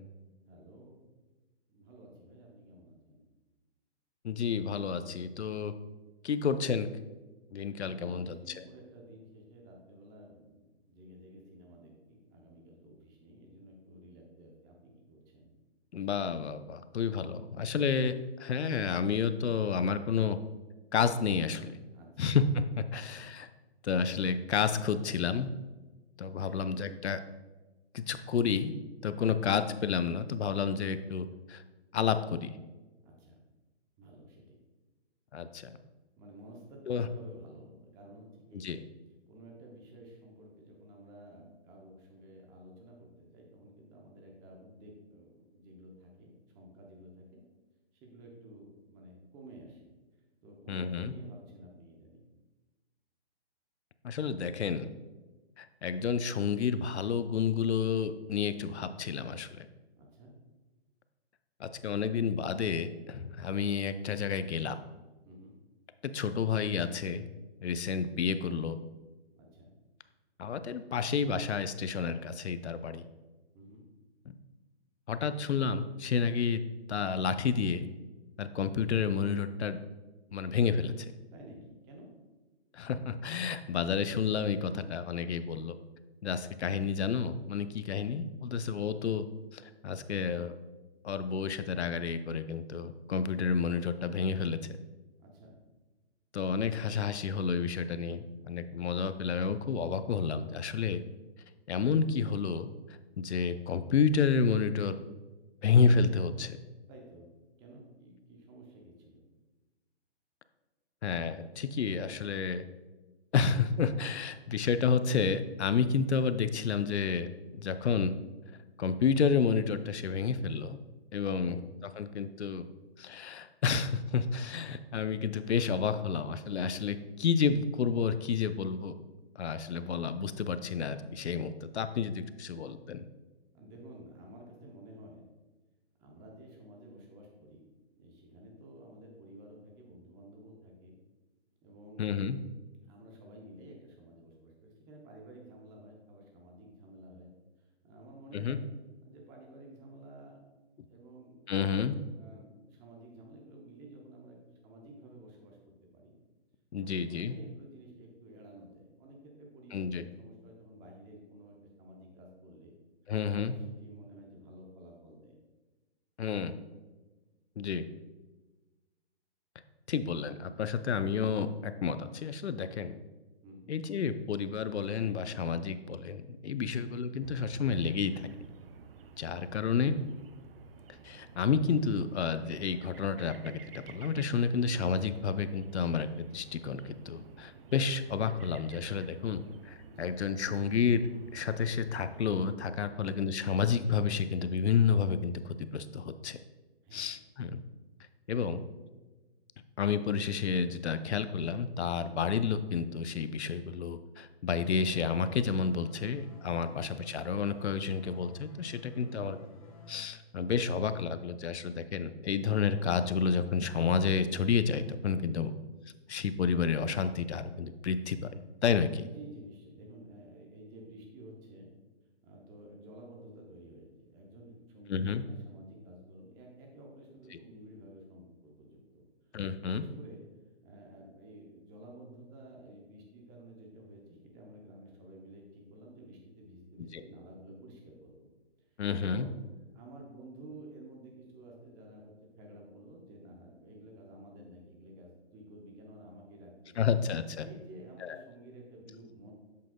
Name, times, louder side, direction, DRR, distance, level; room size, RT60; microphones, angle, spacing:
voice 1, 0.5-1.0 1.7-3.2 7.9-15.5 21.9-22.3 22.9-23.5 26.4-26.8 33.0-33.4 34.0-34.6 35.8-35.9 36.2-38.7 39.3-47.4 48.0-49.9 50.4-52.3 60.0-60.3 65.2-65.5 69.4-69.7 73.5-73.8 81.3-82.1 95.2-95.6 106.9-107.3 107.6-109.2 121.4-121.6 133.5-135.2 136.0-137.6 138.0-140.9 141.6-142.0 142.9-147.3 147.8-148.7 149.0-150.4 150.9-151.4 152.1-154.4 154.6-155.6 155.9-156.1 156.8-162.7 163.3-165.3 173.4-173.7 176.5-176.8 184.4-184.6 189.8-190.1 192.8-193.1 196.8-197.0 201.9-202.2 206.6-206.8 209.0-209.2 215.2-215.5 219.0-221.7 222.2-229.0 229.6-230.2 230.6-238.3 239.0-239.4 239.7-246.8 247.1-249.3, right 1 dB, 10° right, 0 dB, 0.6 m, -52 dB
voice 2, 4.2-5.7 6.2-6.9 7.5-8.5 15.9-20.4 20.9-21.8 22.2-23.5 23.8-25.5 26.2-27.2 27.9-28.7 29.0-31.6 31.9-32.6 35.3-35.8 36.9-37.1 38.5-38.8 50.7-51.1 54.0-54.9 55.6-59.7 61.6-64.8 66.0-67.3 67.6-68.8 70.4-73.0 74.3-74.4 75.1-76.6 76.9-77.9 78.4-79.8 80.3-81.1 82.7-85.8 86.2-89.3 89.5-90.6 91.0-94.6 96.3-101.0 101.7-102.7 103.2-105.0 105.6-106.6 111.0-112.7 113.3-118.1 118.8-120.8 121.1-121.6 122.0-122.7 123.0-129.0 129.4-133.0 142.0-142.4 148.3-148.6 151.5-152.0 156.7-157.3 159.7-160.0 163.1-163.6 166.2-166.5 167.6-167.9 169.9-173.0 173.7-178.3 179.2-180.0 181.0-191.0 191.3-196.4 196.9-197.6 198.3-198.6 199.8-209.4 209.9-215.5 216.1-218.3 218.6-219.1 224.9-225.2 229.3-229.8 236.9-237.0 238.8-239.3 246.8-247.5 248.0-248.2, left 6 dB, 80° left, 11 dB, 0.6 m, -30 dB
sound 1, 177.2-192.5, right 6 dB, 60° right, 0.5 m, -52 dB
sound 2, 204.5-210.0, left 3 dB, 30° left, 0.6 m, -53 dB
7.6 x 7.3 x 2.2 m, 1.2 s
hypercardioid pair, 150°, 33 cm